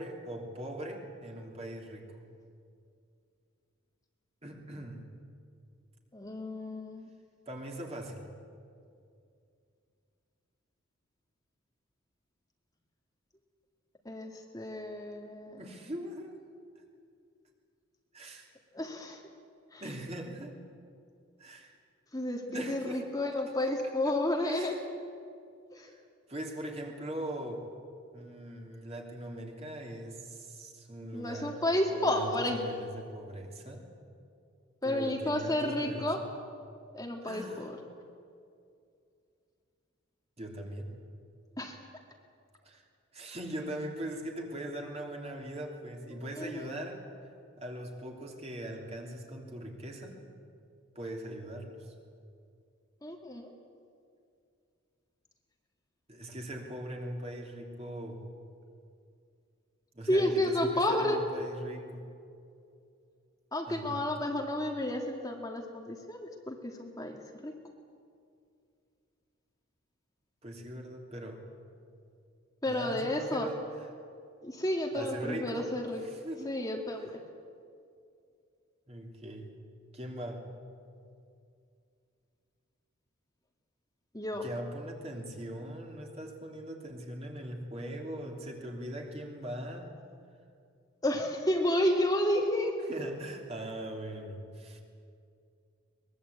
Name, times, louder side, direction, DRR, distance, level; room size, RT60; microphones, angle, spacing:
voice 1, 0.0-2.2 4.4-5.1 7.5-8.3 15.6-16.4 18.1-18.5 19.8-20.6 21.4-21.7 22.5-23.1 23.6-23.7 24.0-24.1 24.4-24.8 25.8-26.0 26.3-27.6 28.1-31.6 31.9-33.8 34.8-36.1 37.2-37.7 40.4-40.9 42.6-42.8 43.1-47.0 47.6-50.2 50.9-51.9 56.1-58.3 59.9-62.1 63.7-64.1 70.4-71.4 72.6-73.6 74.9-76.6 77.0-77.1 78.9-79.6 79.9-80.5 84.3-89.9 92.9-94.8, right 1 dB, 30° right, 1 dB, 3.1 m, -41 dB
voice 2, 6.1-7.1 14.1-15.6 18.7-19.2 19.7-19.8 22.1-24.7 25.7-25.9 31.1-32.6 34.8-36.2 36.9-37.8 41.6-41.8 46.3-46.7 53.0-53.5 60.1-61.2 63.5-67.5 72.6-73.5 74.4-76.0 76.4-77.2 84.1-84.4 91.0-92.8, left 1 dB, 15° left, 1 dB, 1.8 m, -31 dB
23.0 x 21.5 x 8.4 m, 2.4 s
head